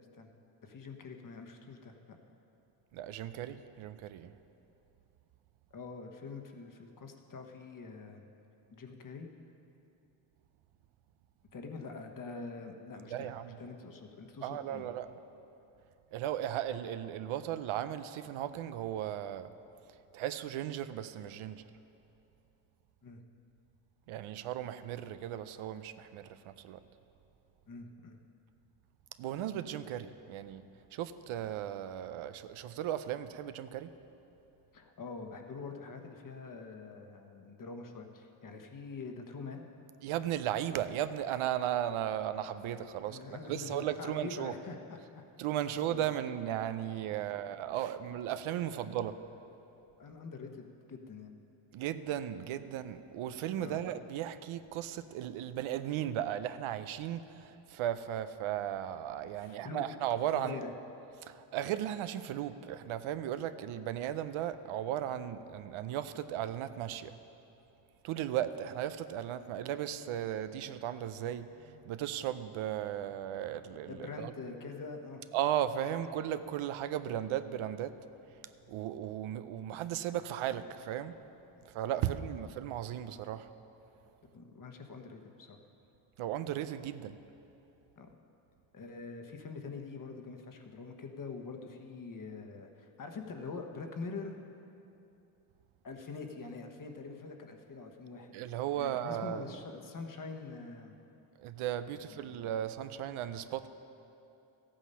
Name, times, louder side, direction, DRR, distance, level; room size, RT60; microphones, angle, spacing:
voice 1, 0.6-2.2 5.7-8.2 8.7-9.3 11.5-13.3 13.6-14.9 23.0-23.2 27.7-28.2 34.7-39.6 43.1-45.2 45.6-46.0 47.1-47.7 48.6-48.9 50.0-51.3 53.6-53.8 59.4-59.9 60.3-60.7 73.9-75.2 81.6-81.7 84.3-85.6 88.0-88.1 88.7-94.4 95.8-101.0 101.9-102.3, left 4 dB, 40° left, 4 dB, 1.2 m, -45 dB
voice 2, 2.9-4.3 13.1-13.6 14.4-15.1 16.1-19.5 20.1-21.6 24.1-26.8 29.2-30.6 30.9-33.9 40.0-44.5 45.4-49.2 51.7-60.6 61.2-67.1 68.0-74.3 75.3-78.0 78.7-81.2 81.6-83.5 86.2-87.2 98.3-99.5 101.4-103.7, right 11 dB, 80° right, 12 dB, 0.6 m, -36 dB
13.5 x 8.8 x 5.6 m, 2.8 s
cardioid pair, 90°, 49 cm